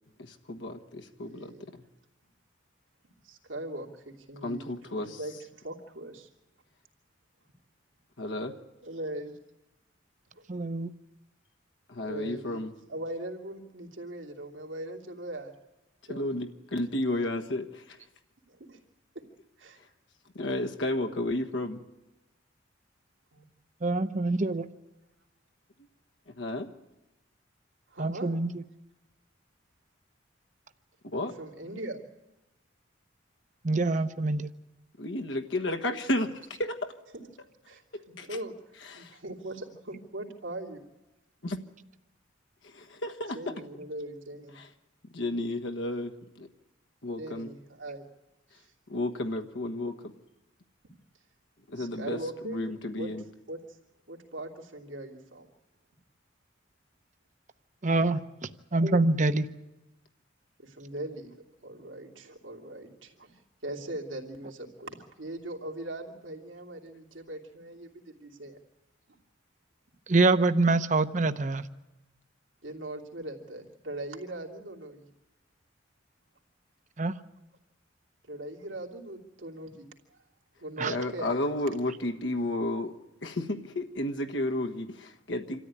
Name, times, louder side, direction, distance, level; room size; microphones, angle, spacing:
voice 1, 0.2-1.5 4.4-5.2 8.2-8.5 11.9-12.7 16.1-18.0 20.3-21.8 26.4-26.7 31.0-31.3 35.0-36.8 38.2-38.3 38.9-39.2 41.4-41.6 42.6-43.5 44.5-44.7 45.1-46.5 47.0-47.5 48.9-50.1 51.7-52.2 52.4-53.2 80.8-82.9 83.2-85.6, left 1 dB, 75° left, 1.4 m, -32 dB
voice 2, 1.2-1.7 3.2-4.7 4.9-6.3 8.8-9.4 10.3-10.4 12.0-15.5 16.1-16.2 18.5-18.8 19.1-19.2 19.6-19.8 23.3-23.4 27.9-28.3 31.4-32.0 37.1-37.3 37.6-37.8 38.2-40.8 43.3-44.6 47.2-48.1 48.5-48.7 50.8-50.9 51.7-52.6 53.0-53.1 53.5-53.8 54.1-55.5 60.6-61.4 61.6-68.6 72.6-75.1 78.3-80.2 80.6-81.3, right 1 dB, 85° right, 3.0 m, -40 dB
voice 3, 10.5-10.9 23.8-24.7 28.0-28.6 33.6-34.5 57.8-58.2 58.7-59.5 70.1-71.7 77.0-77.2 80.8-80.9, right 3 dB, 40° right, 0.9 m, -25 dB
27.0 x 13.5 x 9.9 m
head